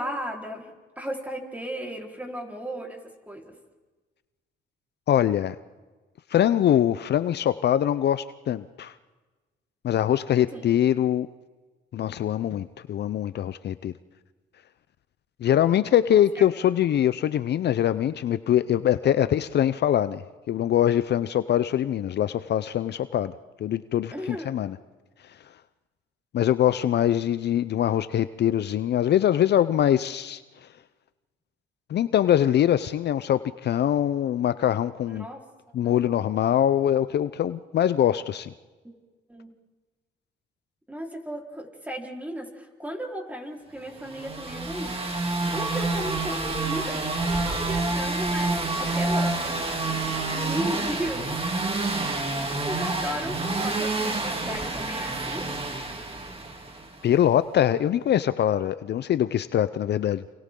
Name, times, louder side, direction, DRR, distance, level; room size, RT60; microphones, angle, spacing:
voice 1, 0.0-3.5 10.5-10.6 16.1-16.4 24.1-24.5 35.1-35.4 35.8-36.1 38.8-38.9 39.3-39.5 40.9-44.9 45.5-46.9 47.2-49.6 50.3-51.3 52.6-55.5, equal, 10° right, 0 dB, 4.2 m, -35 dB
voice 2, 5.1-5.6 6.3-8.9 9.8-11.3 11.9-13.9 15.4-23.3 23.6-24.8 26.3-30.4 31.9-35.2 35.7-38.5 57.0-60.2, left 10 dB, 60° left, 14 dB, 0.6 m, -23 dB
sound 1, 44.0-57.0, right 3 dB, 30° right, 2.9 m, -28 dB
29.5 x 27.0 x 3.8 m, 1.3 s
cardioid pair, 90°, 20 cm